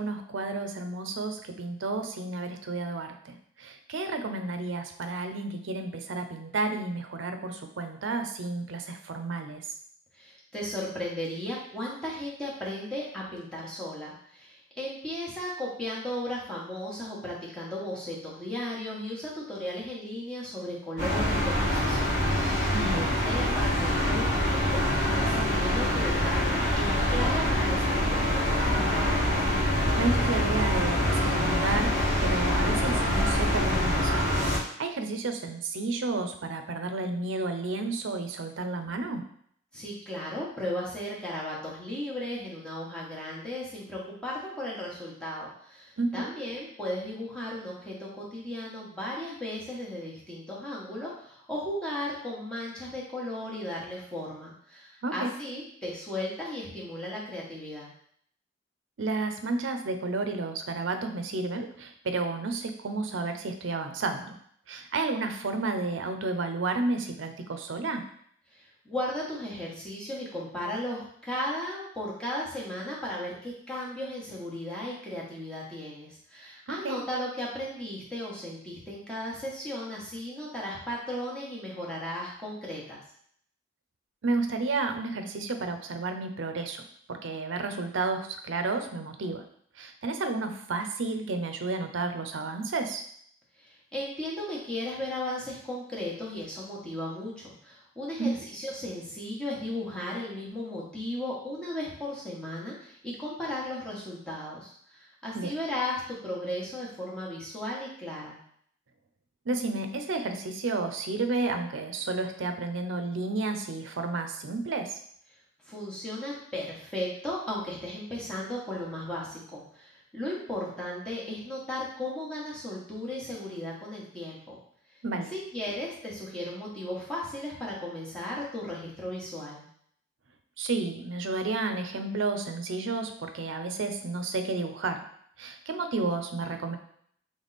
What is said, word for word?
unos cuadros hermosos que pintó sin haber estudiado arte. ¿Qué recomendarías para alguien que quiere empezar a pintar y mejorar por su cuenta sin clases formales? Te sorprendería cuánta gente aprende a pintar sola. Empieza copiando obras famosas o practicando bocetos diarios y usa tutoriales en línea sobre color y composición. Bien. Fíjate la parte de movimiento para seguir los detalles y la clave para desarrollar tu habilidad. Me gusta la idea de empezar a pintar, pero a veces no sé por dónde empezar. ¿Hay ejercicios sencillos para perderle el miedo al lienzo y soltar la mano? Sí, claro, prueba a hacer garabatos libres en una hoja grande sin preocuparte por el resultado. Ujú. También puedes dibujar un objeto cotidiano varias veces desde distintos ángulos o jugar con manchas de color y darle forma. Ok. Así te sueltas y estimula la creatividad. Las manchas de color y los garabatos me sirven, pero no sé cómo saber si estoy avanzando. ¿Hay alguna forma de autoevaluarme si practico sola? Guarda tus ejercicios y compáralos cada, por cada semana para ver qué cambios en seguridad y creatividad tienes. Ok. Anota lo que aprendiste o sentiste en cada sesión, así notarás patrones y mejorarás concretas. Me gustaría un ejercicio para observar mi progreso, porque ver resultados claros me motiva. ¿Tenés alguno fácil que me ayude a notar los avances? Entiendo que quieres ver avances concretos y eso motiva mucho. Un Mm. ejercicio sencillo es dibujar el mismo motivo una vez por semana y comparar los resultados. Así Bien. verás tu progreso de forma visual y clara. Decime, ¿ese ejercicio sirve aunque solo esté aprendiendo líneas y formas simples? Funciona perfecto aunque estés empezando con lo más básico. Lo importante es notar cómo ganas soltura y seguridad con el tiempo. Vale. Si quieres, te sugiero motivos fáciles para comenzar tu registro visual. Sí, me ayudarían ejemplos sencillos porque a veces no sé qué dibujar. ¿Qué motivos me recomiendas?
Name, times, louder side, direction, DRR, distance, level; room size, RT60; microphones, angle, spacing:
voice 1, 0.0-9.7 22.7-23.0 29.9-34.3 34.6-39.3 46.0-46.3 55.0-55.3 59.0-64.4 64.7-68.1 76.7-77.0 84.2-86.8 87.1-89.5 89.8-93.0 98.2-98.3 105.3-105.5 109.5-115.0 125.0-125.3 130.6-135.0 135.4-136.8, right 3 dB, 85° right, 7 dB, 0.6 m, -31 dB
voice 2, 10.1-22.6 22.9-28.8 39.7-57.9 68.5-83.0 93.6-108.4 115.7-124.6 125.3-129.7, left 1 dB, 5° left, -6 dB, 1.2 m, -36 dB
sound 1, 21.0-34.6, equal, 40° left, 1.7 m, -25 dB
3.5 x 3.3 x 4.1 m, 0.64 s
head